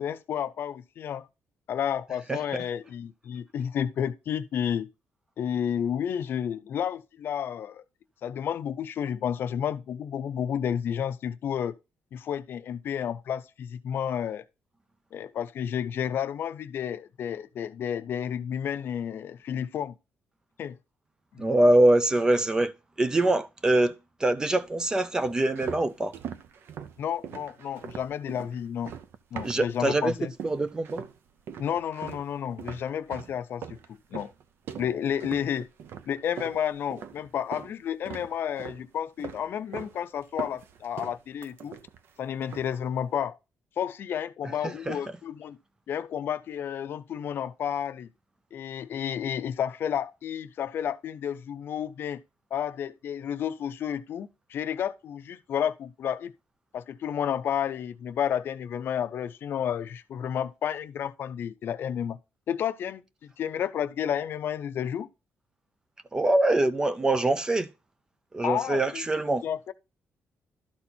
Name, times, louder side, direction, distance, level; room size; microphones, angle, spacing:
voice 1, 0.0-1.3 1.7-4.9 5.4-7.8 8.2-11.7 12.1-14.4 15.1-19.9 20.6-20.8 21.3-21.5 27.0-28.9 29.3-30.3 31.6-33.8 34.1-34.3 34.8-35.7 36.1-41.8 42.2-43.4 43.8-45.6 45.9-48.1 48.5-52.2 52.5-56.3 56.7-62.2 62.5-65.1 68.4-69.0 69.4-69.7, left 9 dB, 50° left, 0.5 m, -31 dB
voice 2, 21.4-22.7 23.0-23.9 24.2-26.1 29.4-30.1 30.4-31.0 44.6-45.0 66.1-67.7 68.3-69.5, right 1 dB, 15° right, 0.4 m, -23 dB
sound 1, 25.2-30.1 30.4-31.2 31.5-37.7 38.0-38.9 39.2-40.0 40.2-42.1 42.4-42.8, right 7 dB, 55° right, 0.7 m, -41 dB
12.0 x 4.2 x 4.4 m
cardioid pair, 180°, 5 cm